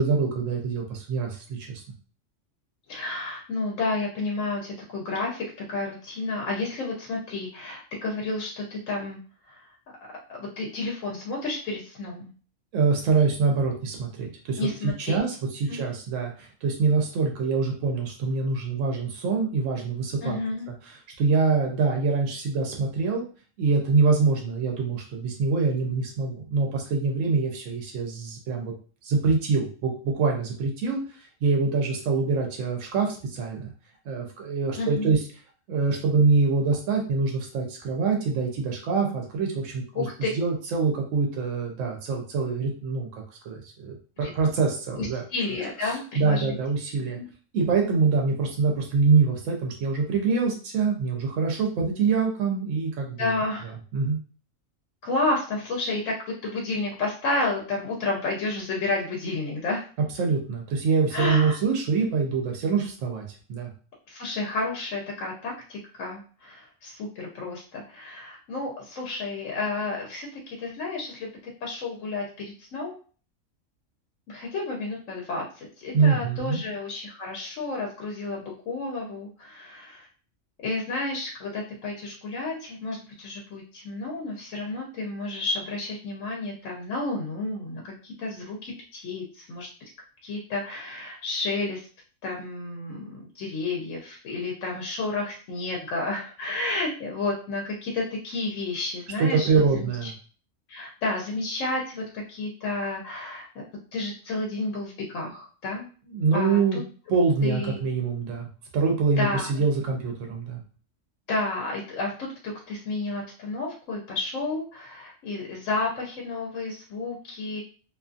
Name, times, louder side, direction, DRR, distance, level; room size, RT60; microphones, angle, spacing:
voice 1, 0.0-1.8 12.7-20.4 20.8-23.2 23.6-28.7 29.0-33.7 34.0-35.2 35.7-40.1 40.3-45.2 45.8-47.2 47.5-53.3 53.9-54.2 60.2-63.7 75.9-76.6 99.2-100.1 106.1-106.8 107.1-110.6, right 4 dB, 90° right, 1 dB, 1.0 m, -25 dB
voice 2, 2.9-9.2 9.5-9.7 10.3-12.3 14.6-15.2 15.7-15.8 20.2-20.7 34.8-35.2 39.9-40.3 44.2-44.3 45.0-46.6 47.1-47.3 53.2-53.8 55.0-59.9 61.1-61.6 64.1-71.3 71.6-73.0 74.3-80.1 80.6-89.7 90.2-91.9 92.2-100.1 100.7-103.6 103.9-105.9 106.3-106.8 107.4-107.7 109.2-109.5 111.3-117.6, left 2 dB, 90° left, -1 dB, 1.0 m, -31 dB
2.6 x 2.4 x 2.5 m, 0.40 s
omnidirectional pair, 1.3 m